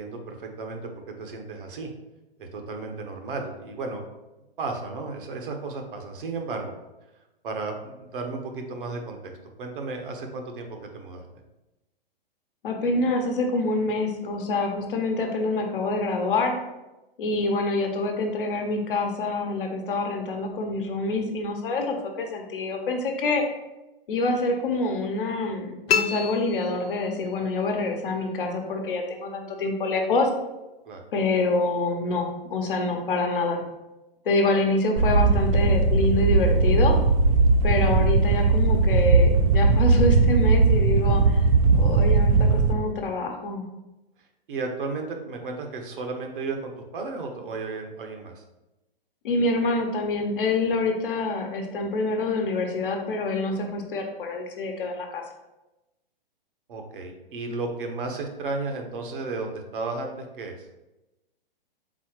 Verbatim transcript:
Entiendo perfectamente por qué te sientes así. Es totalmente normal. Y bueno, pasa, ¿no? Esa- esas cosas pasan. Sin embargo, para darme un poquito más de contexto, cuéntame, ¿hace cuánto tiempo que te mudaste? Apenas hace como un mes, o sea, justamente apenas me acabo de graduar y bueno, ya tuve que entregar mi casa, la que estaba rentando con mis roomies y no sabes lo feo que sentí. Yo pensé que iba a ser como una, no sé, algo aliviador de decir, bueno, ya voy a regresar a mi casa porque ya tengo tanto tiempo lejos, Claro, pero no, o sea, no, para nada. Te digo, al inicio fue bastante lindo y divertido, pero ahorita ya como que ya pasó este mes y digo: "Ay, ya me está costando trabajo". y actualmente me cuentas que solamente vives con tus padres o, o hay alguien alguien más. Y mi hermano también, él ahorita está en primero de universidad, pero él no se fue a estudiar fuera, él se quedó en la casa. Ok, y lo que más extrañas entonces de donde estabas antes, ¿qué es?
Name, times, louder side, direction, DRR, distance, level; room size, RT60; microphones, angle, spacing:
voice 1, 0.0-1.9 2.4-4.0 4.6-6.7 7.4-10.7 10.9-11.2 30.9-31.0 44.5-48.4 56.7-60.7, right 3 dB, 60° right, 3 dB, 0.9 m, -34 dB
voice 2, 12.6-16.6 17.2-23.4 24.1-30.3 31.1-33.6 34.2-37.0 37.6-41.4 41.8-43.6 49.2-55.2, left 2 dB, 65° left, 3 dB, 1.0 m, -26 dB
sound 1, 25.9-27.4, left 8 dB, 90° left, 0.5 m, -28 dB
sound 2, 35.0-42.7, right 3 dB, 35° right, 0.4 m, -19 dB
4.1 x 3.8 x 3.0 m, 0.99 s
hypercardioid pair, 125°, 29 cm